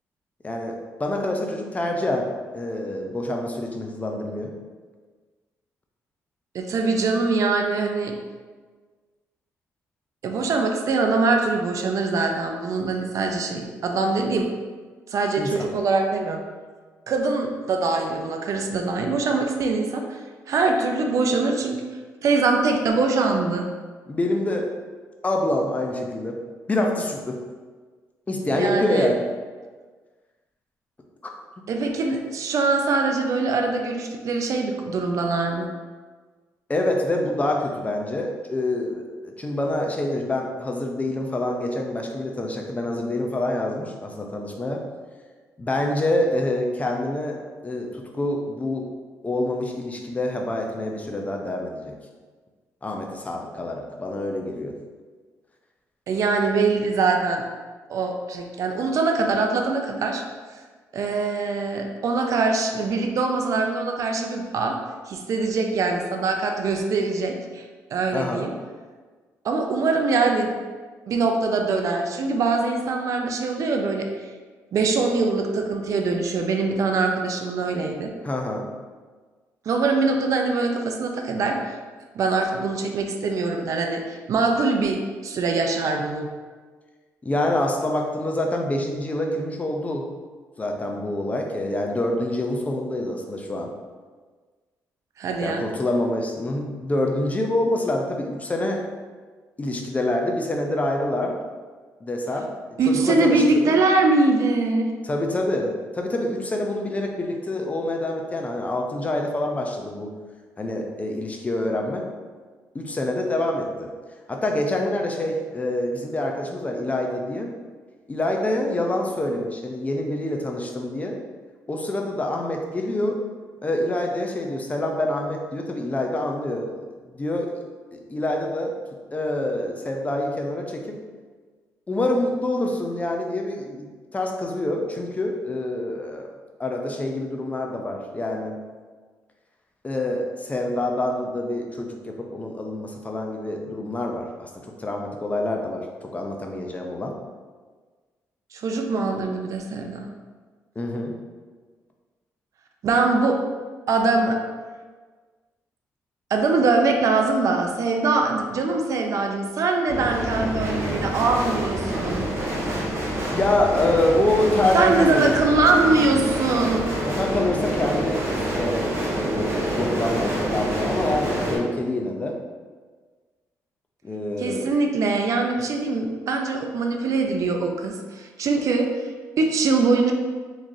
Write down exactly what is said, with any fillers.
Yani bana kalırsa çocuk tercihen eee, boşanma sürecini hızlandırılıyor. E tabii canım yani hani e, boşanmak isteyen adam her türlü boşanır zaten. Bunun hani sadece şey adam dediğim sadece çocuk İnsan. olarak demiyorum. Kadın da dahil buna, karısı da dahil. Boşanmak isteyen insan her türlü boşanır çünkü teyzem tek de boşandı. Benim de ablam aynı şekilde. Bir hafta sürdü. İsteyen yapıyor yani. Yani e peki şu an sadece böyle arada görüştükleri şey bir durumdalar mı? Evet ve bu daha kötü bence. Ee, çünkü bana şey demiş, ben hazır değilim falan, geçen gün başka biriyle tanışacaktı, ben hazır değilim falan yazmış aslında tanışmaya. Bence e, kendini e, Tutku bu olmamış ilişkide heba etmeye bir süre daha devam edecek. Ahmet'e sadık kalarak. Bana öyle geliyor. E yani belli zaten o şey. Yani unutana kadar, atlatana kadar e, ona karşı, birlikte olmasalar bile ona karşı bir bağ hissedecek yani sadakat gösterecek. Öyle diyeyim. Aha. Ama umarım yani bir noktada döner. Çünkü bazı insanlarda şey oluyor ya böyle beş on yıllık takıntıya dönüşüyor. Benim bir tane arkadaşımın öyleydi. Aha. Umarım bir noktada hani böyle kafasına tak eder. Ben artık bunu çekmek istemiyorum der. Hani makul bir süre yaşar bunu. Yani aslına baktığımda zaten beşinci yıla girmiş oldu zaten bu olay ki. Yani dördüncü yılın sonundayız aslında şu an. Hadi Yani ya. kurtulamamasının dördüncü yıl olması lazım. Tabii üç sene ilişkidelerdi. Bir senedir ayrılar desem. Üç Çocukla sene tanıştı. birlikteler miydi? Tabii tabii. Tabii tabii üç sene bunu bilerek birlikte olmaya devam etti. Yani hani altıncı ayda falan başladı bu. Hani e, ilişkiyi öğrenme. Üç senede devam etti. Hatta geçen günlerde şey e, bizim bir arkadaşımız var İlayda diye. İlayda'ya yalan söylemiş. Yani yeni biriyle tanıştım diye. O sırada da Ahmet geliyor. E, İlayda'ya şey diyor. Selam ben Ahmet diyor. Tabii İlayda anlıyor. Diyor İlayda da e, Sevda'yı kenara çekip umarım mutlu olursun yani diye bir ters kızıyor. Çünkü e, arada şey gibi durumlar da var. Yani e, Sevda'dan da bir çocuk yapıp onun alınması falan gibi durumlar var. Aslında çok travmatik olaylar da var. Çok anlatamayacağım olan. Çocuk mu aldırdı bir de Sevda? Hı hı. Ben bu adamı adamı dövmek lazım da Sevda, canım Sevdacığım sen neden kendi önlerine almıyorsun? Ya e, o Sen neden tercih akıllanmıyorsun? ona kalırsa kendi e, yoldan başlayalım ama yani tehlikeli yine de. E, Kesinlikle yani bir şey diyeyim mi? Bence manipüle ediliyor o kız. Çünkü üç yıl boyunca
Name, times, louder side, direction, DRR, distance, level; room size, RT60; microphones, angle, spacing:
voice 1, 0.4-4.5 15.4-15.7 24.1-24.7 25.2-26.4 26.7-27.4 28.3-29.2 36.7-44.8 45.6-48.8 49.2-51.9 52.8-54.7 68.1-68.5 78.2-78.7 87.2-90.1 90.6-93.7 95.4-98.8 99.6-101.4 102.0-102.5 102.9-103.8 105.0-110.1 110.6-112.1 112.7-113.9 114.3-117.5 118.1-121.2 121.7-123.2 123.6-126.8 127.1-127.5 127.9-128.7 129.1-131.0 131.9-133.9 134.1-136.3 136.6-138.6 139.8-147.2 150.8-151.2 163.3-165.3 167.0-168.9 169.2-172.3 174.0-174.7, left 1 dB, 25° left, 1 dB, 0.5 m, -26 dB
voice 2, 6.5-8.2 10.2-14.5 15.1-16.4 17.1-20.2 20.5-21.8 22.2-23.7 28.5-29.1 31.7-35.7 56.1-57.4 57.9-60.2 60.9-64.8 65.1-67.6 67.9-68.5 69.4-70.5 71.1-74.1 74.7-78.1 79.7-81.6 82.1-86.3 95.2-95.6 102.8-104.9 148.5-150.1 152.8-153.4 153.9-154.4 156.3-162.3 164.7-166.9 174.4-179.1 179.4-180.1, right 3 dB, 60° right, 3 dB, 0.4 m, -23 dB
sound 1, 159.9-171.6, right 1 dB, 45° right, 1.1 m, -27 dB
3.7 x 3.1 x 2.7 m, 1.4 s
cardioid pair, 80°, 6 cm